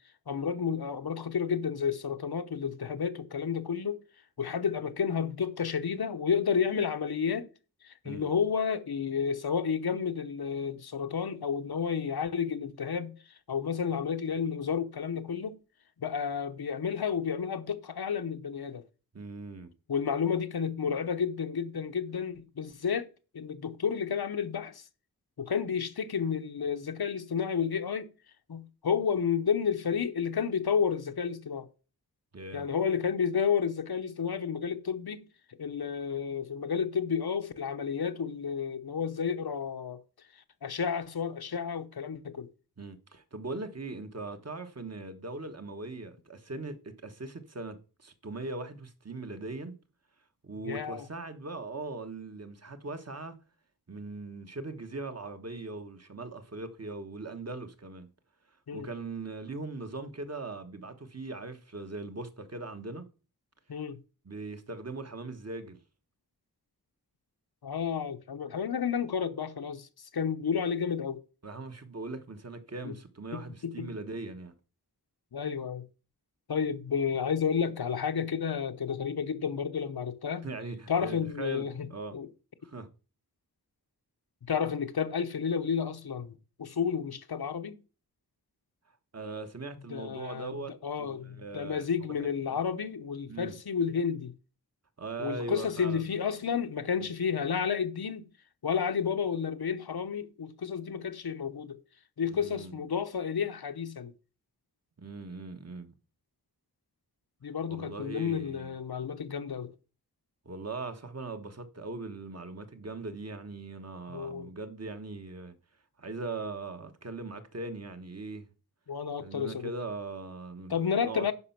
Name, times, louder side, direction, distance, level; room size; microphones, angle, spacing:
voice 1, 0.3-4.0 4.4-7.5 7.8-13.1 13.5-15.6 16.0-18.8 19.9-24.9 25.4-28.1 28.5-31.7 32.5-35.3 35.6-40.0 40.6-42.5 50.6-51.0 58.7-58.9 63.7-64.0 67.6-71.2 72.8-73.0 73.3-73.9 75.3-75.8 76.5-80.5 80.9-81.9 82.1-82.3 84.5-86.3 86.6-87.7 89.9-90.5 90.8-94.3 95.2-98.2 98.6-101.8 102.2-104.1 107.4-109.7 114.1-114.5 118.9-119.7 120.7-121.3, left 6 dB, 85° left, 0.9 m, -31 dB
voice 2, 19.1-19.7 32.3-32.7 42.8-49.7 50.4-53.4 53.9-58.1 58.5-63.1 64.2-65.8 71.4-74.6 80.4-82.2 82.6-82.9 89.1-91.9 93.3-93.6 95.0-96.1 97.0-97.1 102.3-102.8 105.0-105.9 107.7-108.8 110.4-115.6 116.0-118.5 119.2-120.8 121.0-121.3, right 3 dB, 45° right, 1.2 m, -40 dB
9.8 x 5.7 x 5.8 m
wide cardioid pair, 70°, 37 cm